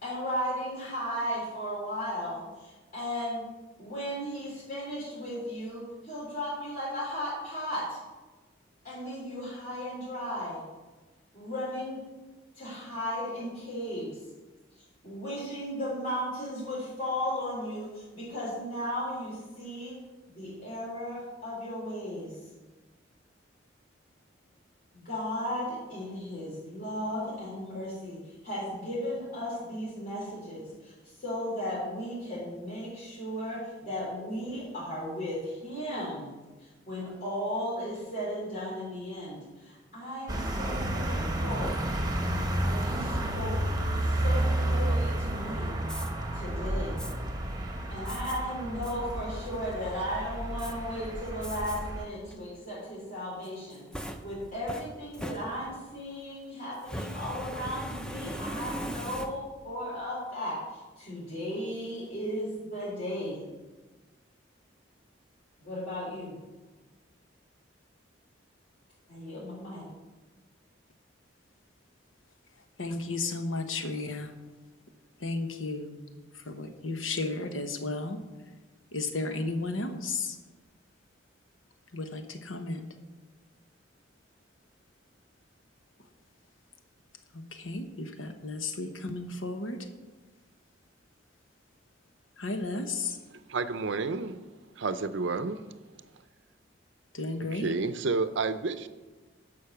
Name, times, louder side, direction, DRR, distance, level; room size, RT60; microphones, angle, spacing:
voice 1, 0.0-3.4 3.8-8.0 8.8-10.6 11.3-12.0 12.5-14.2 15.0-20.0 20.3-22.4 24.9-36.3 36.6-41.8 42.7-43.6 44.0-45.8 46.3-47.0 47.9-63.5 65.6-66.4 69.1-69.9, equal, 45° left, -9 dB, 3.9 m, -35 dB
sound 1, 40.3-52.0, right 1 dB, 20° right, 1.0 m, -31 dB
Fire, 45.9-46.1 47.0-47.1 48.1-48.4 48.8-49.0 49.5-49.9 50.6-50.7 51.4-51.8 52.3-52.4 53.4-55.9 56.8-59.7, equal, 5° left, 0.5 m, -39 dB
voice 2, 72.8-74.3 75.2-76.0 76.3-78.2 78.9-80.4 81.9-82.9 87.3-89.9 92.4-93.2 97.1-97.7, left 3 dB, 90° left, 6 dB, 1.1 m, -34 dB
voice 3, 93.5-94.4 94.8-95.6 97.4-98.9, right 4 dB, 70° right, 12 dB, 0.5 m, -30 dB
11.5 x 5.3 x 6.8 m, 1.2 s
head